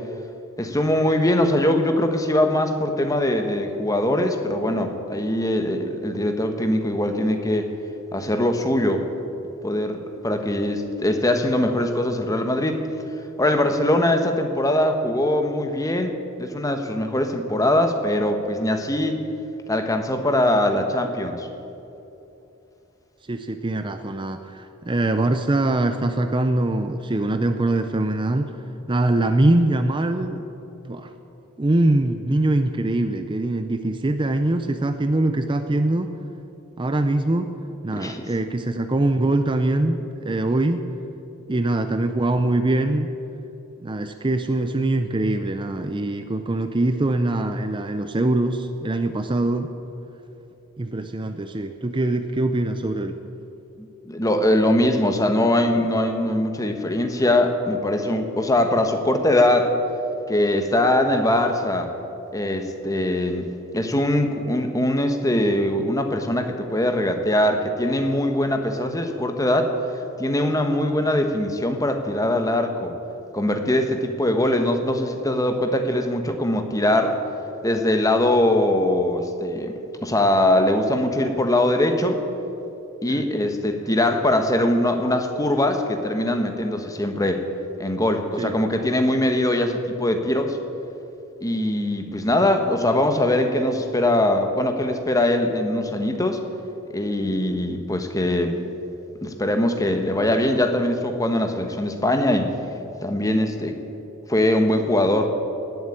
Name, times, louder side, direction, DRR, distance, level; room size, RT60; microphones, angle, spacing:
voice 1, 0.6-7.7 8.1-9.1 9.6-10.0 10.2-12.8 13.4-19.2 19.7-21.5 37.9-38.2 53.8-59.7 60.3-61.9 62.3-63.5 63.7-69.7 70.2-72.9 73.3-77.2 77.6-79.7 80.0-82.2 83.0-87.4 87.8-90.6 91.4-96.4 96.9-98.6 99.2-102.5 103.0-103.8 104.3-105.3, left 1 dB, 15° left, 6 dB, 1.2 m, -22 dB
voice 2, 23.3-28.5 28.9-30.5 30.8-31.1 31.6-36.1 36.8-37.5 37.8-40.8 41.5-43.1 43.8-49.7 50.8-53.2 83.1-83.3 88.4-88.5, right 2 dB, 25° right, 8 dB, 0.6 m, -23 dB
18.5 x 7.9 x 8.8 m, 2.9 s
head